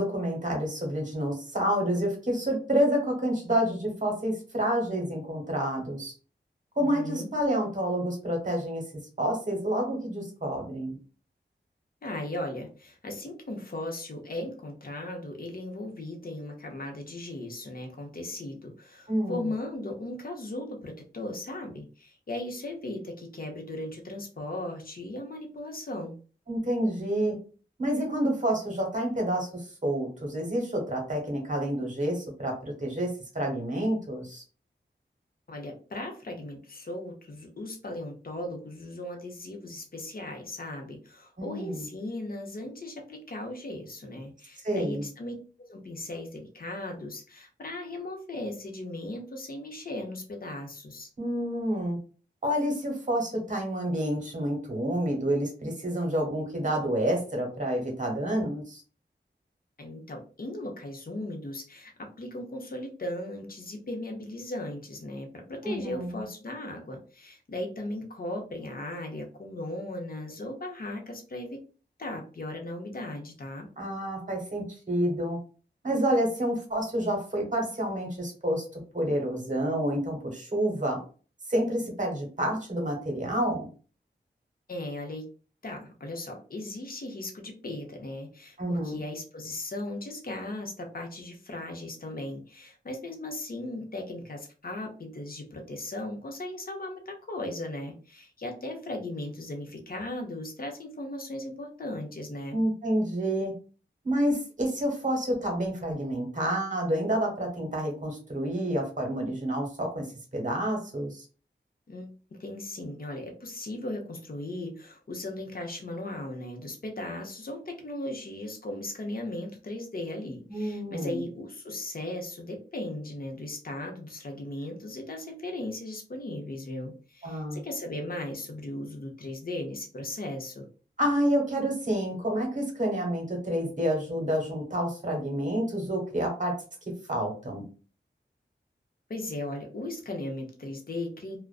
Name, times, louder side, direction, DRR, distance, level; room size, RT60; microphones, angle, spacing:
voice 1, 0.0-6.1 6.7-8.8 9.2-11.0 19.1-19.4 26.5-27.4 27.8-34.4 41.4-41.8 44.6-45.0 51.2-52.0 52.4-58.8 65.6-66.2 73.8-75.4 75.8-78.7 78.9-81.0 81.5-83.7 88.6-89.0 102.5-103.5 104.0-110.1 110.3-111.2 120.5-121.2 127.2-127.6 131.0-136.6 137.1-137.6, equal, 40° right, 1 dB, 1.0 m, -29 dB
voice 2, 6.8-7.3 12.0-26.2 35.5-45.3 45.7-51.1 59.8-71.6 72.0-73.7 84.7-85.3 85.6-102.6 111.9-130.7 139.1-141.4, left 1 dB, 50° left, 2 dB, 0.6 m, -37 dB
2.4 x 2.1 x 2.4 m, 0.38 s
wide cardioid pair, 85°, 19 cm